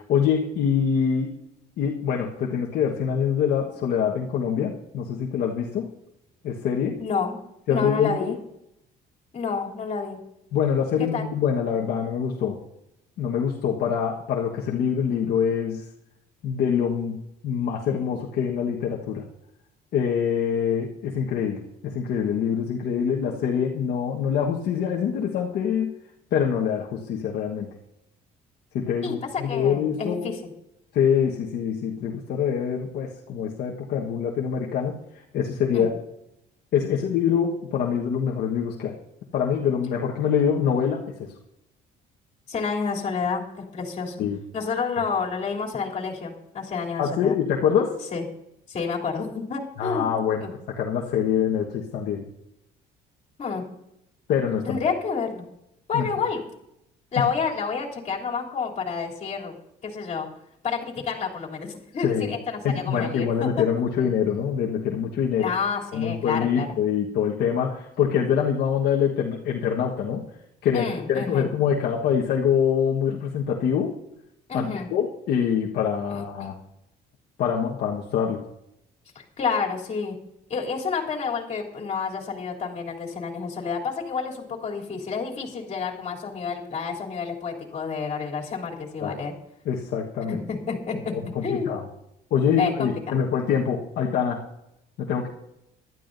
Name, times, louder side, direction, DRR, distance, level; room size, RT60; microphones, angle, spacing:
voice 1, 0.0-1.3 1.8-5.9 6.4-7.0 7.7-8.4 10.5-12.6 13.2-15.8 16.4-19.3 19.9-25.9 26.3-27.7 28.7-30.3 30.9-35.0 35.3-36.0 36.7-39.0 39.3-41.3 44.2-44.4 47.0-48.0 49.8-50.5 50.8-52.3 54.3-54.8 55.9-56.1 57.2-57.3 62.0-62.3 62.6-65.5 65.9-70.3 70.6-73.9 74.5-76.5 77.4-78.4 89.0-89.2 89.6-90.4 91.3-91.8 92.3-94.4 95.0-95.3, left 7 dB, 70° left, -2 dB, 1.5 m, -25 dB
voice 2, 7.0-7.4 7.7-8.4 9.3-10.2 11.1-11.3 29.0-29.2 29.5-30.5 35.7-35.9 42.5-44.2 44.5-47.4 48.1-48.2 48.7-50.1 50.4-50.5 53.4-53.6 54.6-55.5 55.9-56.4 57.1-59.5 59.8-60.3 60.6-63.6 65.4-66.7 70.7-71.5 74.5-74.9 76.1-76.5 79.1-80.2 80.5-89.3 90.3-91.2 91.4-91.7 92.6-93.0, left 5 dB, 40° left, -2 dB, 3.3 m, -29 dB
19.5 x 12.5 x 2.7 m, 0.82 s
cardioid pair, 110°, 17 cm